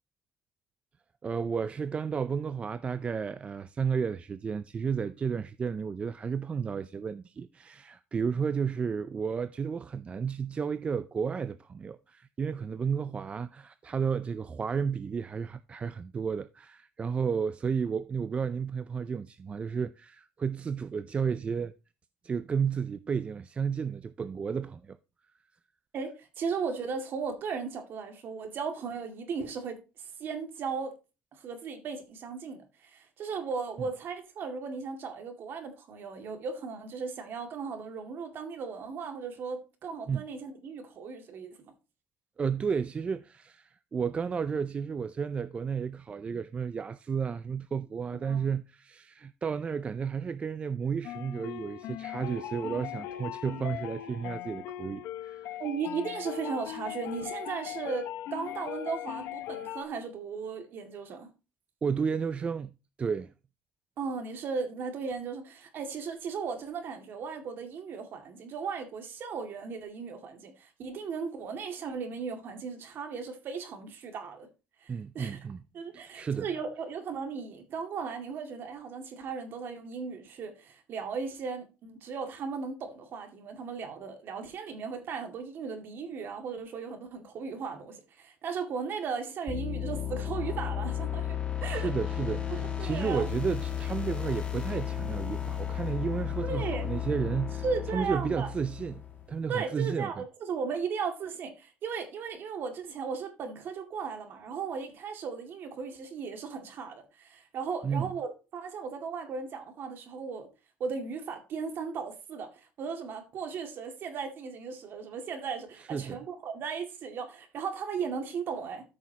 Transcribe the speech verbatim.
呃，我是刚到温哥华，大概呃三个月的时间。其实，在这段时间里，我觉得还是碰到一些问题，比如说，就是我觉得我很难去交一个国外的朋友，因为可能温哥华它的这个华人比例还是很还是很多的。然后，所以我我不知道您朋友碰到这种情况，就是会自主的交一些这个跟自己背景相近的，就本国的朋友。哎，其实我觉得从我个人角度来说，我交朋友一定是会先交和自己背景相近的。就是我我猜测，如果你想找一个国外的朋友，有有可能就是想要更好的融入当地的文化，或者说更好锻嗯。炼一下你英语口语，是这个意思吗？呃，对，其实我刚到这儿，其实我虽然在国内也考这个什么雅思啊、什么托福啊，但是到那儿感觉还是跟人家母语使用者有一些差距，所以我倒是想通过这个方式来提升一下自己的口语。一一定是非常有差距。你现在是刚到温哥华读本科还是读研究生？我读研究生，对。哦，你是来读研究生？哎，其实其实我真的感觉外国的英语环境，就外国校园里的英语环境，一定跟国内校园里面英语环境是差别是非常巨大的。嗯嗯嗯，就是是的。就是有有有可能你刚过来，你会觉得，哎，好像其他人都在用英语去聊一些嗯只有他们能懂的话题，因为他们聊的聊天里面会带很多英语的俚语啊，或者说有很多很口语化的东西。但是国内的校园英语就是死口语法嘛，相当于是的，是的。其实我觉得他们这块儿也不太强调语法，我看那个英文说特好那对，些人，是这他们就比较自样的。信，他们就很对，自信，就是这样的，我感觉。就是我们一定要自信，因为因为因为我之前我是本科就过来了嘛，然后我一开始我的英语口语其实也是很差的，然后然后嗯。我发现我在跟外国人讲话的时候，我我的语法颠三倒四的，我说什么过去时、现在进行时、什么现在时，哎，是的。全部混在一起用，然后他们也能听懂，哎。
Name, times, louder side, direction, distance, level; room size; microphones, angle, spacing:
voice 1, 1.2-21.7 22.2-25.0 40.1-40.2 42.4-55.5 61.8-62.7 63.0-63.3 74.9-75.6 75.9-76.5 91.7-97.6 97.9-99.0 99.3-100.2 107.8-108.1 115.8-116.2, right 6 dB, 25° right, 0.4 m, -32 dB
voice 2, 25.9-29.8 30.2-30.9 31.4-41.6 48.2-48.4 55.6-61.3 64.0-74.5 74.8-75.4 75.7-91.3 91.6-91.9 92.5-93.3 96.5-96.9 97.6-98.5 99.5-110.5 110.8-118.8, right 5 dB, 50° right, 2.2 m, -36 dB
sound 1, 51.0-59.8, left 12 dB, 70° left, 0.9 m, -39 dB
sound 2, 89.5-99.3, left 9 dB, 25° left, 1.9 m, -34 dB
sound 3, 91.2-99.5, left 2 dB, 45° left, 2.3 m, -52 dB
13.0 x 6.4 x 2.9 m
cardioid pair, 115°, 5 cm